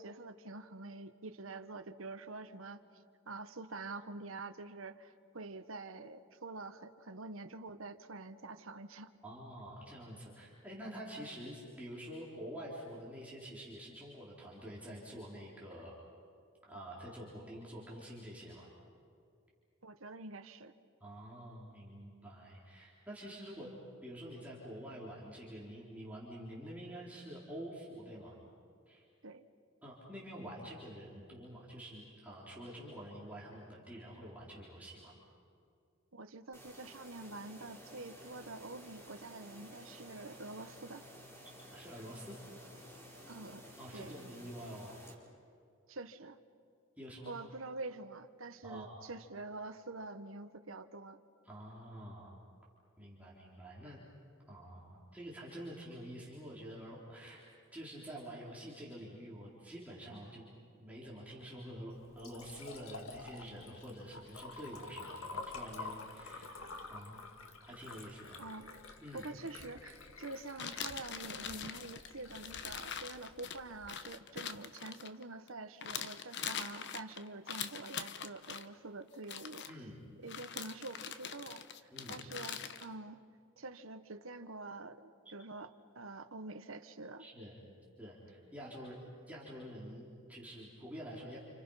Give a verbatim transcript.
角色的平衡也一直在做，就比如说什么啊，苏凡啊、红蝶啊，就是会在出了很很多年之后再突然加强一下。哦，这样子。哎，那他其实，比如说国外服的那些，其实也是中国的团队在做那个，啊、在做补丁、做更新这些嘛。我觉得应该是。哦，明白。那其实如果，比如说你在国外玩这个，你你玩你你们那边应该是欧服对吗？对。嗯，那边玩这个的人多吗？就是啊、除了中国人以外，他们本地人会玩这个游戏吗？我觉得在这上面玩的最多的欧美国家的人应该是俄罗斯的。是俄罗斯？嗯，哦，这个很意外哦。确实。有什么？我不知道为什么，但是确哦实俄罗斯的名字比较多。哦，明白明白。那哦，这个才真的挺有意思，因为我觉得就是在玩游戏这个领域，我基本上就没怎么听说过俄罗俄罗斯的那些人或者是比如说队伍什么的，然后突然间，啊、还挺有意思的。嗯，不过嗯，确实，就是像它的里里面游戏的那个 C I 的呼唤啊，这这种全球性的赛事，我确实好像暂时没有见过来自俄罗斯的队伍，嗯也也可能是我不知道，但是嗯，嗯，确实只见过，比如说呃欧美赛区的。是是，亚洲人亚洲人就是普遍来说亚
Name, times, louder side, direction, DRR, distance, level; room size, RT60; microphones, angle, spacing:
voice 1, 0.0-2.8 3.3-9.1 19.8-20.7 29.2-29.4 36.1-41.0 43.3-43.6 43.9-44.1 45.9-46.4 47.3-51.2 68.4-68.7 69.1-79.8 80.2-83.2 83.6-85.7 85.9-87.3, right 3 dB, 75° right, 9 dB, 1.3 m, -46 dB
voice 2, 9.2-15.9 16.6-18.7 21.0-23.7 24.0-28.4 28.9-29.0 29.8-35.2 41.7-42.7 43.8-45.0 47.0-47.3 48.6-49.0 51.4-52.3 53.0-54.0 54.5-57.4 57.7-60.5 60.8-67.3 67.6-68.4 69.0-69.3 79.7-80.0 81.9-82.2 87.2-87.6 88.0-91.4, equal, 5° right, -6 dB, 4.1 m, -48 dB
sound 1, 36.5-45.1, equal, 15° left, 4.3 m, -54 dB
Liquid, 61.9-73.9, left 3 dB, 80° left, 1.9 m, -49 dB
sound 2, 70.6-75.5 75.8-78.7 79.2-79.7 80.3-82.9, left 7 dB, 55° left, 1.0 m, -43 dB
30.0 x 28.5 x 5.8 m, 2.4 s
head